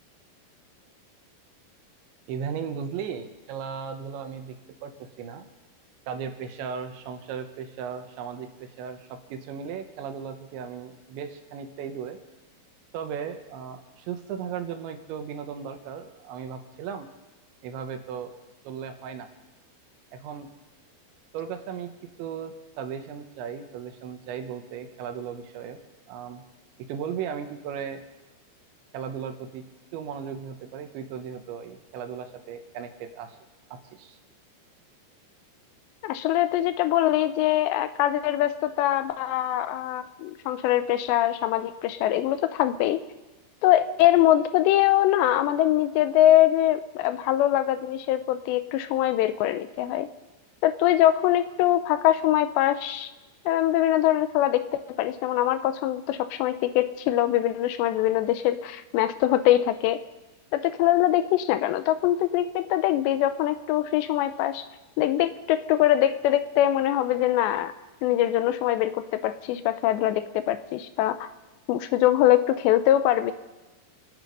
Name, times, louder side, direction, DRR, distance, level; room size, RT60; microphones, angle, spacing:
voice 1, 2.3-4.6 4.8-5.5 6.1-12.2 12.9-17.1 17.6-18.3 18.7-19.3 20.1-20.5 21.3-21.9 22.2-25.8 26.1-26.4 26.8-28.0 28.9-29.7 29.9-33.4 33.7-34.2, right 7 dB, 85° right, 7 dB, 3.5 m, -36 dB
voice 2, 36.0-43.0 43.6-50.1 50.6-53.1 53.5-60.0 60.5-64.7 65.0-67.7 68.0-71.3 71.7-73.3, left 13 dB, 80° left, 12 dB, 2.8 m, -23 dB
28.0 x 9.4 x 5.4 m, 1.1 s
omnidirectional pair, 5.1 m